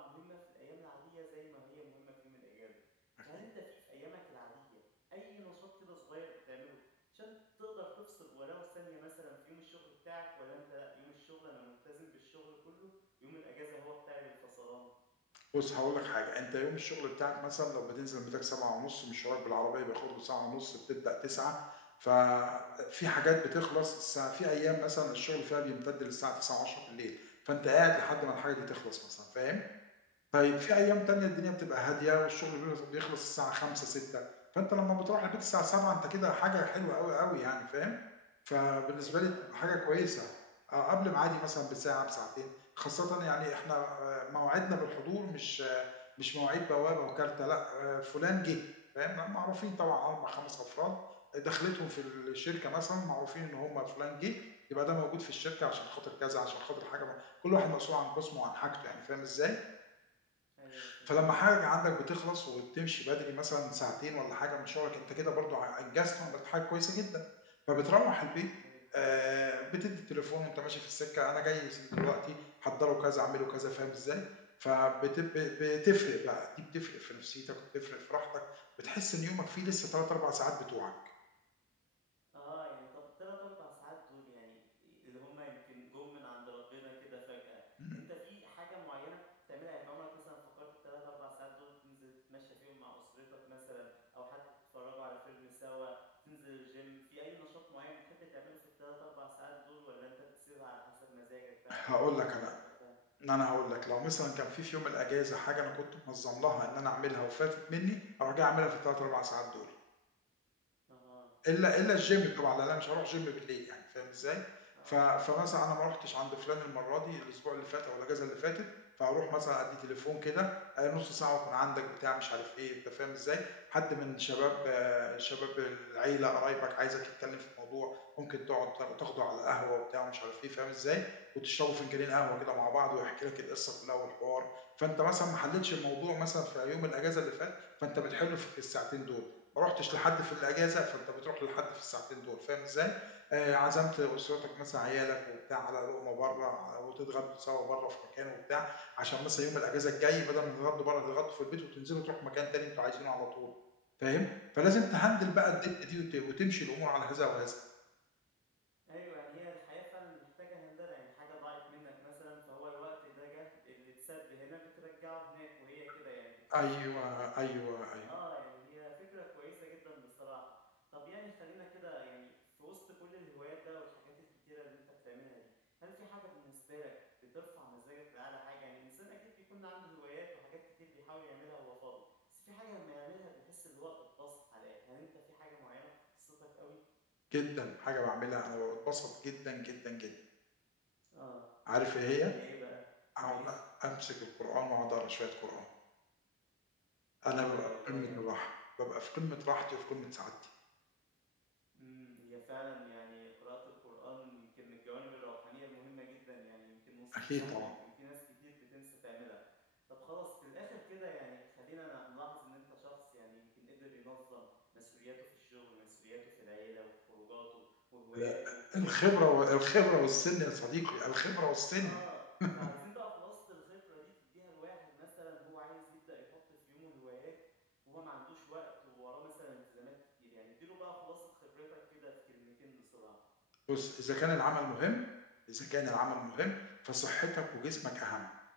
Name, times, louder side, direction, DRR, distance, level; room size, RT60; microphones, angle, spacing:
voice 1, 0.0-2.8 3.2-4.8 5.1-6.8 7.1-12.9 13.2-14.9 22.7-22.8 30.3-30.7 39.0-40.4 50.2-50.5 60.6-61.1 68.6-68.8 75.9-76.1 82.3-87.6 87.9-89.2 89.5-93.9 94.1-95.9 96.2-102.9 103.7-104.0 110.9-111.3 112.0-112.4 114.7-115.3 119.8-120.1 124.7-125.0 132.6-132.8 144.3-144.6 155.4-155.7 158.9-167.2 167.9-170.5 170.9-172.3 172.6-175.4 175.8-176.9 177.3-181.9 182.4-185.9 186.5-186.8 191.1-191.5 192.2-192.8 193.2-193.6 197.4-198.3 201.7-209.4 210.0-214.4 214.7-217.6 217.9-220.1 221.8-222.2 222.5-226.4 226.7-227.4 227.9-229.9 230.2-233.2 236.0-236.3, right 1 dB, 75° right, -3 dB, 0.7 m, -53 dB
voice 2, 15.5-21.5 22.0-27.1 27.5-29.0 29.3-29.6 30.3-34.2 34.5-37.9 38.5-40.3 40.7-42.5 42.8-45.8 46.2-48.6 48.9-51.0 51.3-54.3 54.7-59.6 60.7-67.2 67.7-68.5 68.9-72.3 72.6-74.2 74.6-76.5 76.7-78.3 78.8-80.9 87.8-88.0 101.7-102.5 103.2-109.7 111.4-114.4 114.9-118.7 119.0-120.5 120.8-123.4 123.7-127.9 128.2-131.0 131.4-134.4 134.8-137.5 137.8-139.2 139.6-142.9 143.3-153.5 154.0-154.3 154.5-155.6 155.9-157.5 166.5-168.1 187.3-190.1 191.7-192.3 193.2-193.5 193.8-195.7 197.2-197.6 197.9-198.5 198.8-200.3 207.1-207.7 218.2-218.3 218.7-221.9 233.7-235.0 235.5-236.5 236.8-238.3, left 5 dB, 75° left, 5 dB, 0.3 m, -34 dB
3.2 x 2.1 x 2.6 m, 0.94 s
head